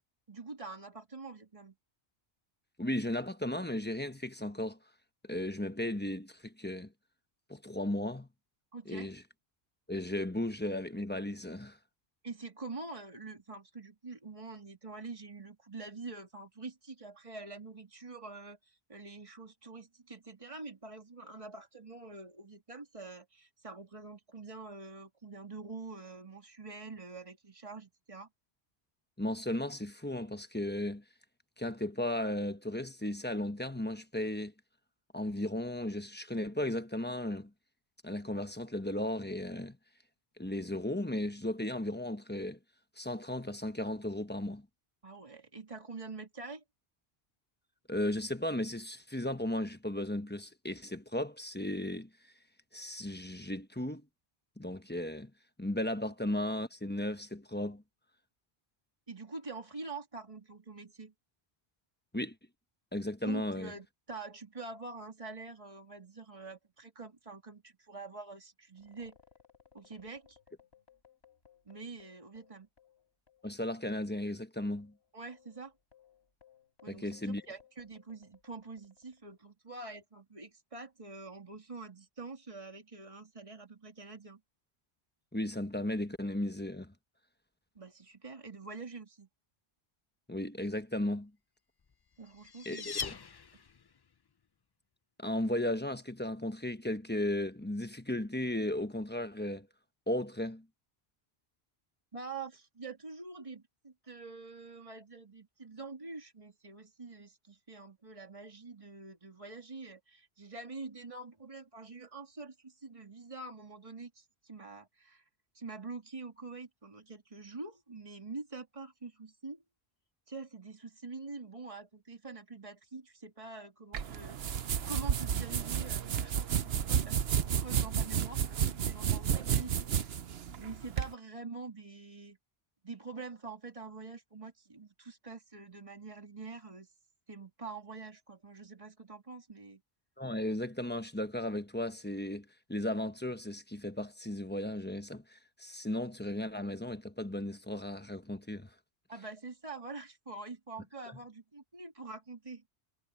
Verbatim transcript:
Du coup, tu as un appartement au Vietnam. Oui, j'ai un appartement, mais j'ai rien de fixe encore. Euh, je me paye des trucs euh, pour trois mois Ok. et je, et je bouge avec mes valises. Et c'est comment euh, le, enfin parce que du coup moi en y étant allée j'ai eu le coût de la vie euh, enfin touristique après euh, la nourriture euh, les choses touristiques et cetera mais par exemple un appartement euh, au Vietnam ça ça représente combien euh, combien d'euros euh, mensuels euh, avec les charges et cetera. Mensuellement, c'est fou, hein, parce que quand t'es pas euh, touriste, c'est ici à long terme. Moi, je paye environ, je, je connais pas exactement euh, la conversion entre le dollar et euh, les euros, mais je dois payer environ entre cent trente à cent quarante euros par mois. Ah ouais. Et t'as combien de mètres carrés? Euh, je sais pas, mais c'est suffisant pour moi, j'ai pas besoin de plus. Et c'est propre, c'est, c'est- j'ai tout. Donc, euh, un bel appartement, c'est neuf, c'est propre. Et du coup t'es en freelance par contre pour ton métier. Oui, Donc, exactement. euh, euh, t'as, tu peux avoir un salaire, euh, on va dire, euh, à peu près comme, enfin, comme tu pourrais avoir euh, si tu vivais au Québec, mais euh, au Vietnam. un salaire canadien, exactement. Ouais, c'est ça? Ouais, Fait donc que c'est c'est sûr bien. qu'il y a que des posi- points positifs euh, pour toi à être un peu expat euh, en bossant à distance euh, avec euh, un salaire à peu près canadien. Oui, ça me permet d'économiser, hein. Bah, c'est super. Et de voyager aussi. Oui, exactement. Donc, franchement, c'est Et c'est en voyageant, est-ce que tu as rencontré quelques difficultés, euh, au contraire, euh, autres, hein? Bah, pff, il y a toujours des petites, euh, on va dire, des petites embûches, mais c'est aussi euh, ce qui fait un peu la magie de, de voyager. Euh, J'ai jamais eu d'énormes problèmes. Enfin, j'ai eu un seul souci de visa à un moment donné qui, qui m'a qui m'a bloqué au Koweït pendant quelques jours, mais mis à part ce souci, tu vois, c'est des soucis minimes. Bon, ah, ton téléphone n'a plus de batterie, tu sais pas euh, comment te comment te diriger. Euh, parce que je pense que des fois, ça creuse dans ta mémoire, les endroits où t'as pas été. Mais c'est pas vraiment des, des problèmes. Enfin, en fait, un voyage pour moi qui, où tout se passe euh, de manière linéaire, euh, c'est pas un voyage, quoi. Enfin, je sais pas ce que t'en penses, mais Non, exactement, je suis d'accord avec toi. C'est les aventures, c'est ce qui fait partie du voyage, hein. Ça- Sinon, tu reviens à la maison et t'as pas de bonne histoire à raconter, hein. ah bah c'est ça, voilà, il faut, il faut un peu avoir du contenu pour raconter.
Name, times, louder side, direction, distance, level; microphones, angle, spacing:
voice 1, 0.3-1.7 8.7-9.1 12.2-28.3 45.0-46.6 59.1-61.1 63.2-69.2 69.7-70.4 71.7-72.7 75.1-75.7 76.8-84.4 87.7-89.3 92.2-92.9 102.1-115.2 115.5-119.6 120.3-130.1 130.6-132.4 132.8-136.9 137.3-139.8 149.1-152.6, right 3 dB, 30° right, 2.6 m, -46 dB
voice 2, 2.8-4.8 5.2-6.9 7.5-8.3 8.9-9.2 9.9-11.8 29.2-31.0 31.6-34.5 35.1-37.5 38.0-39.8 40.4-42.6 43.0-44.6 47.9-52.1 52.7-54.1 54.6-55.3 55.6-57.8 62.1-62.3 62.9-63.7 73.4-74.9 76.9-77.4 85.3-86.9 90.3-91.3 92.6-93.1 95.2-99.7 100.1-100.6 140.2-148.7, left 1 dB, 10° left, 1.1 m, -35 dB
sound 1, 68.8-73.6 73.8-74.0 74.6-79.4, left 7 dB, 75° left, 7.6 m, -64 dB
sound 2, 91.9-94.0, left 5 dB, 40° left, 0.3 m, -41 dB
sound 3, 123.9-131.1, right 9 dB, 75° right, 1.0 m, -31 dB
omnidirectional pair, 1.1 m